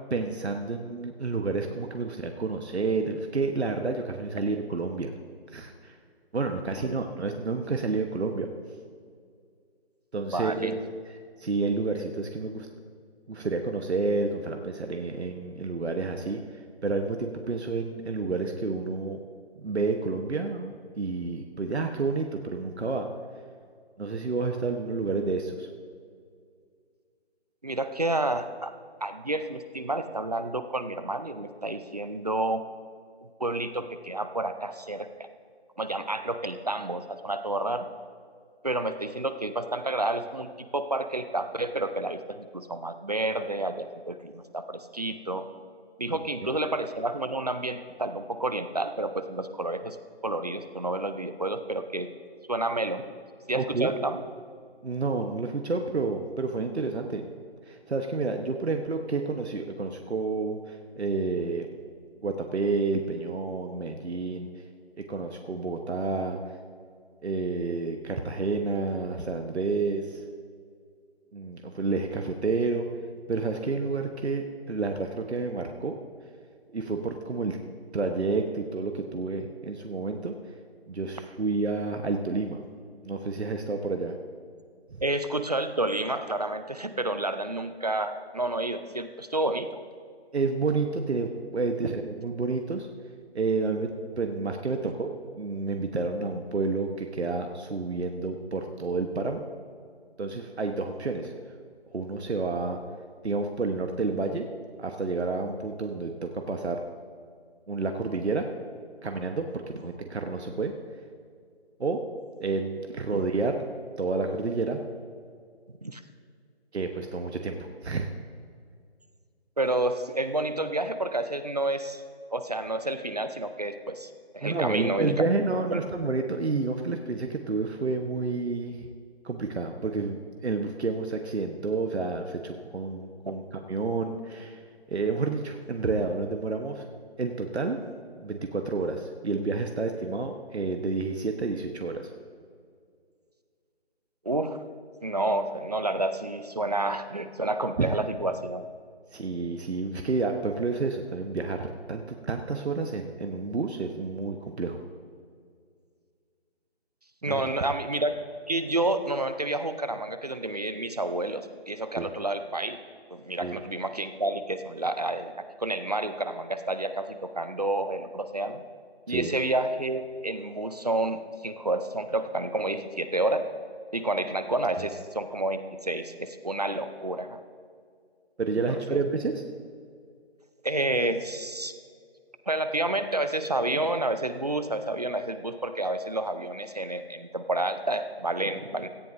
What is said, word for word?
pensando en lugares como que me gustaría conocer. Es que la verdad yo casi no he salido de Colombia. Bueno, no, casi no, no es, nunca he salido de Colombia. Entonces, Vale. sí hay lugarcitos que me gust- gustaría conocer, para pensar en, en- en lugares así, pero al mismo tiempo pienso en, en lugares que uno ve de Colombia y pues, ah, qué bonito, pero nunca va. No sé si vos has estado en algunos lugares de estos. Mira que a- a- ayer, si no estoy mal, está hablando con mi hermano y me está diciendo un pueblito que queda por acá cerca. Como se llama? Ah, creo que el Tambo, o sea, suena todo raro, pero me está diciendo que es bastante agradable. Es como un tipo parque el café, pero que la vista es incluso más verde, allá siempre el clima está fresquito. Dijo que incluso le Ok. parecía más o menos un ambiente tal vez un poco oriental, pero pues en los colores esos coloridos que uno ve en los videojuegos, pero que suena melo. ¿Sí has Ok. escuchado el Tambo? No, no lo he escuchado, pero, pero fue interesante. Sabes que, mira, yo por ejemplo, ¿qué he conocido? Conozco eh, Guatapé, El Peñón, Medellín, eh, conozco Bogotá, eh, Cartagena, San Andrés, mm, fue el eje cafetero, pero sabes que hay un lugar que la verdad creo que me marcó y fue por como el trayecto y todo lo que tuve en su momento. Yo fui a, al Tolima, no sé si has estado por allá. He escuchado el Tolima, claramente, pero la verdad nunca, no, no he ido. Sí, estuvo bonito. Es bonito, tiene eh, diseños muy bonitos. Eh, a mí, me- pues, más que me tocó, me invitaron a un pueblo que queda subiendo por todo el páramo. Entonces hay dos opciones. Uno se va, digamos, por el norte del valle hasta llegar a un punto donde toca pasar un- la cordillera caminando, porque obviamente en carro no se puede, o eh, rodear toda la cordillera, que pues toma mucho tiempo. Pero es es bonito el viaje porque a veces no es, o sea, no es el final, sino que después es el No, el, camino y el el viaje camino. no, no es tan bonito y digamos que la experiencia que tuve fue muy complicada porque el bus que íbamos se accidentó, o sea, se chocó con, con un camión, eh, mejor dicho, enredado, nos demoramos en total veinticuatro horas y el viaje está estimado eh, de diecisiete a dieciocho horas. Uf, no, no, la verdad sí suena, suena compleja la situación. Sí, sí, es que ya, por ejemplo, es eso, también viajar tanto, tantas horas en, en un bus es muy complejo. No No, sé no, a mí, mira que yo normalmente viajo a Bucaramanga, que es donde viven mis abuelos, y eso que al otro si- lado del país. Pues mira que nosotros sí, vivimos aquí en Cali, que son la, a- aquí con el mar, y Bucaramanga está ya casi tocando el otro océano. Y ese sí. viaje en bus son cinco horas, son creo que también como diecisiete horas, y con el trancón a veces son como veintiséis. Es una locura. ¿Pero ya lo has hecho Entonces, varias veces? es relativamente a veces avión, a veces bus, a veces avión, a veces bus, porque a veces los aviones en, en temporada alta valen, valen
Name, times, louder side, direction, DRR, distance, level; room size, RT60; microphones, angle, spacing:
voice 1, 0.1-5.1 5.5-6.0 6.3-8.5 10.1-12.7 13.3-19.2 19.6-23.1 24.0-25.7 46.1-46.5 53.5-53.9 54.8-57.3 57.7-61.7 62.2-64.6 65.0-66.4 67.2-70.2 71.3-72.9 73.3-76.0 76.7-77.6 77.9-80.3 80.9-82.6 83.0-84.2 84.9-85.0 90.3-92.9 93.3-99.4 100.2-101.3 101.9-102.8 103.2-104.5 104.8-106.8 107.7-108.5 109.0-110.7 111.8-112.0 112.4-113.6 114.0-114.8 116.7-118.1 124.4-128.9 129.2-134.6 134.9-136.9 137.2-137.8 138.2-142.0 147.8-147.9 149.1-154.8 157.2-157.4 162.0-162.1 163.4-163.6 169.1-169.3 174.8-174.9 178.4-179.4, right 3 dB, 75° right, 4 dB, 1.2 m, -30 dB
voice 2, 10.3-10.7 27.6-28.7 29.0-32.6 33.4-35.1 35.8-37.9 38.6-45.5 46.0-50.0 50.2-52.1 52.5-53.0 53.5-54.2 85.0-89.8 91.8-91.9 113.1-113.2 115.8-116.0 119.6-122.0 122.3-125.8 133.2-133.4 144.3-144.6 145.0-148.6 157.2-158.2 158.5-162.8 163.1-165.3 165.6-168.6 169.1-173.5 173.9-177.4 178.7-179.0 180.6-181.7 182.5-188.9, right 2 dB, 35° right, 10 dB, 0.6 m, -30 dB
17.5 x 13.5 x 2.7 m, 2.1 s
figure-of-eight pair, 165°, 33 cm